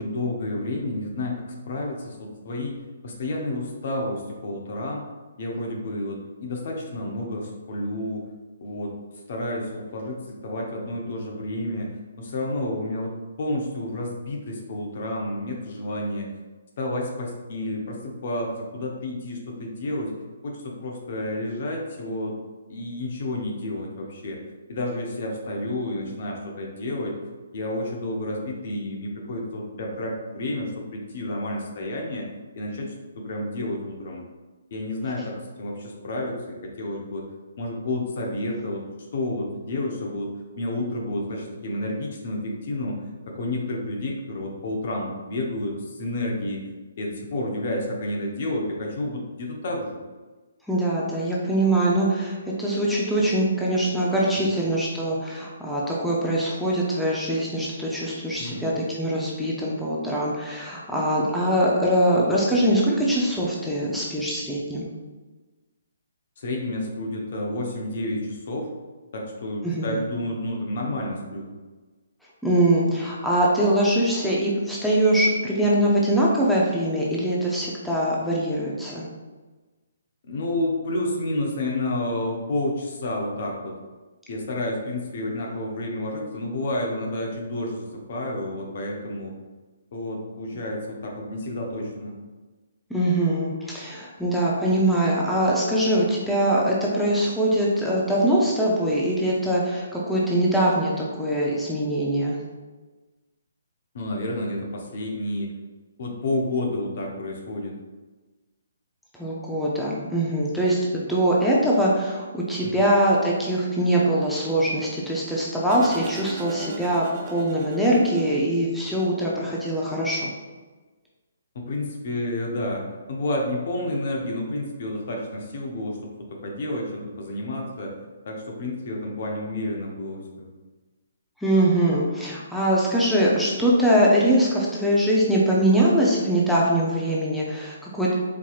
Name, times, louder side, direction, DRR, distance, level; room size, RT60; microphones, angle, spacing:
voice 1, 0.0-2.8 3.0-5.0 5.4-8.2 8.6-9.0 9.3-11.9 12.2-16.3 16.8-20.1 20.4-22.3 22.7-24.4 24.7-27.1 27.5-32.3 32.6-34.2 34.7-37.3 37.6-38.9 39.1-46.6 47.0-50.0 54.5-54.6 58.4-58.7 66.4-68.7 69.1-71.5 80.2-83.8 84.3-89.3 89.9-92.2 103.9-105.5 106.0-107.8 112.6-112.8 121.5-126.0 126.4-127.9 128.2-130.5, left 1 dB, 55° left, 0 dB, 0.8 m, -30 dB
voice 2, 50.7-64.9 69.6-70.0 72.4-79.1 92.9-102.4 109.2-120.3 131.4-138.1, right 1 dB, ahead, -6 dB, 0.6 m, -22 dB
sound 1, 115.7-119.0, right 3 dB, 45° right, 0.5 m, -37 dB
4.5 x 2.8 x 2.4 m, 1.2 s
figure-of-eight pair, 140°, 0 cm